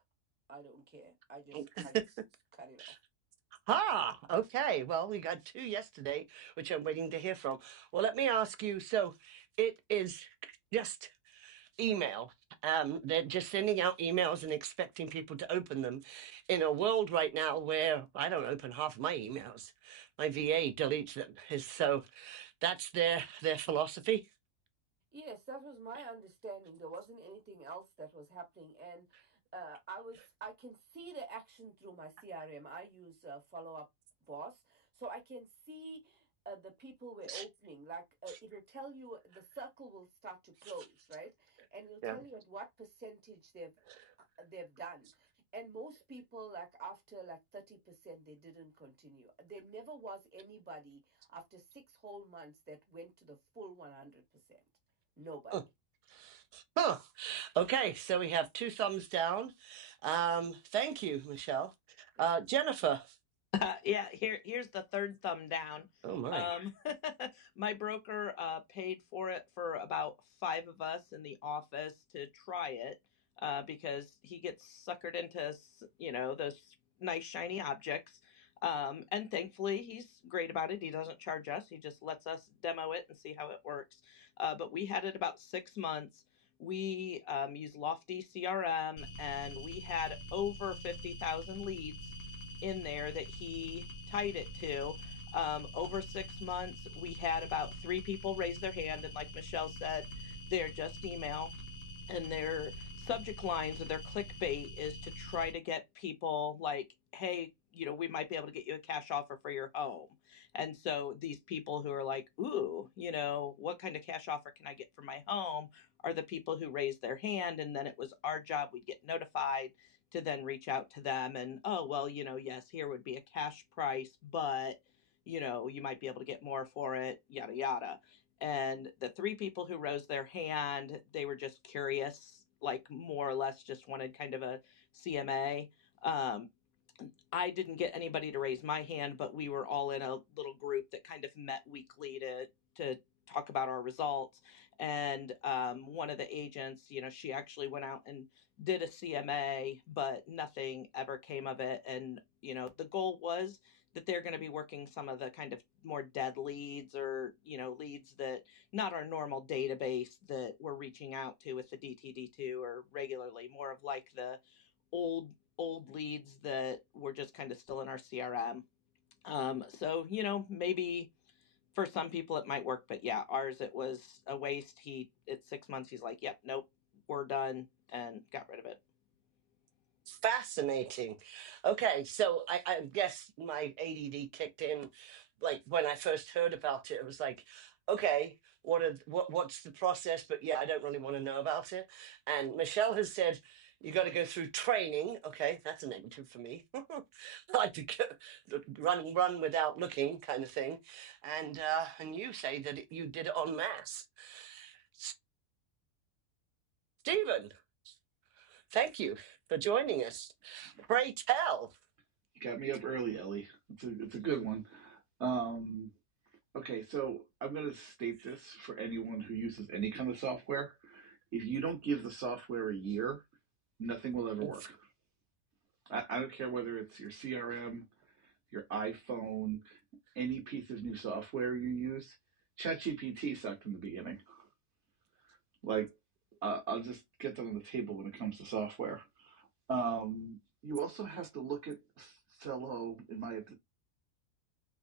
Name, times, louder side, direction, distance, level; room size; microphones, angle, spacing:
voice 1, 0.5-2.0 2.6-2.8 25.1-33.9 34.3-43.7 44.4-54.2 54.5-54.6 55.2-55.6 62.2-62.3, right 3 dB, 10° right, 0.5 m, -48 dB
voice 2, 1.5-1.8 2.8-2.9 3.7-10.3 10.7-11.0 11.4-12.3 12.6-24.2 37.3-37.4 42.0-42.2 55.5-55.6 56.1-61.7 62.2-63.1 66.0-66.4 180.1-188.3 188.6-205.1 207.0-207.5 208.7-211.7 224.4-224.5, right 10 dB, 80° right, 1.2 m, -34 dB
voice 3, 63.5-65.9 66.3-70.1 70.4-72.9 73.4-76.6 77.0-78.0 78.3-86.1 86.6-92.0 92.6-101.5 102.1-106.8 107.1-119.7 120.1-124.8 125.3-134.6 134.9-135.7 136.0-136.5 137.0-142.5 142.8-143.0 143.3-148.2 148.6-153.6 153.9-164.4 164.9-165.3 165.6-168.6 169.2-171.1 171.8-176.6 177.1-178.8, left 8 dB, 70° left, 1.0 m, -38 dB
sound 1, 89.0-105.5, equal, 90° left, 1.4 m, -45 dB
voice 4, 212.4-215.9 216.5-223.2 223.8-224.8 225.9-227.9 228.5-229.8 230.2-232.2 232.6-234.4 235.6-235.9 236.4-239.4 239.7-240.4 240.6-243.5, right 6 dB, 55° right, 0.9 m, -37 dB
3.4 x 2.9 x 2.5 m
omnidirectional pair, 1.7 m